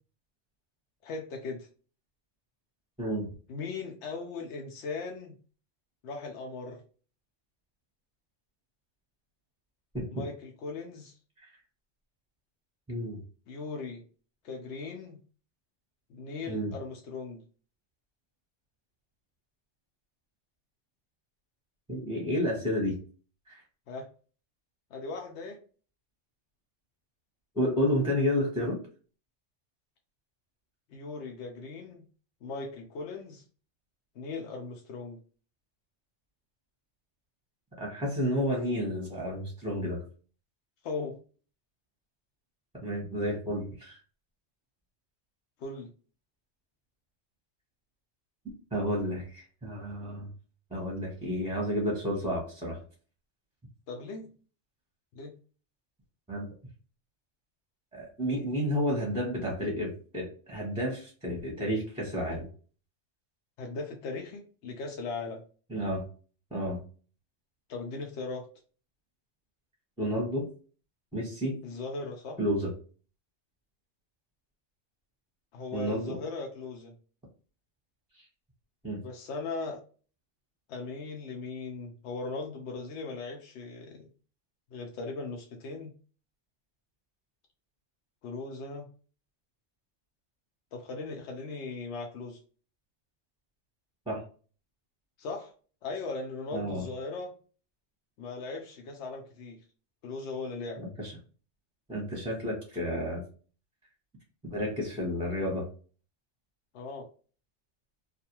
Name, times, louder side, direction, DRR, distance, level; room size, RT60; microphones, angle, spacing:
voice 1, 1.0-1.7 3.5-5.3 6.0-6.8 10.1-11.1 13.5-14.0 14.4-15.2 16.1-17.4 23.9-24.1 24.9-25.6 30.9-32.0 32.4-33.4 34.2-35.2 40.8-41.2 45.6-45.9 53.9-54.3 55.2-55.3 63.6-65.4 67.7-68.5 71.6-72.4 75.5-76.9 79.0-79.8 80.7-84.1 84.7-85.9 88.2-88.9 90.7-92.4 95.2-95.5 95.8-97.3 98.2-99.6 100.0-100.8 106.7-107.1, left 3 dB, 80° left, 2 dB, 0.9 m, -38 dB
voice 2, 12.9-13.2 16.5-16.7 21.9-23.0 23.5-23.6 27.5-28.8 37.8-40.0 42.7-44.0 48.7-50.3 50.7-52.8 56.3-56.5 57.9-62.5 65.7-66.0 66.5-66.8 70.0-70.4 71.1-71.5 72.4-72.7 75.7-76.2 78.2-78.3 78.8-79.0 94.1-94.2 96.5-96.8 100.8-101.1 101.9-103.2 104.5-105.7, equal, 5° right, -2 dB, 0.7 m, -31 dB
2.5 x 2.4 x 2.8 m, 0.38 s
omnidirectional pair, 1.2 m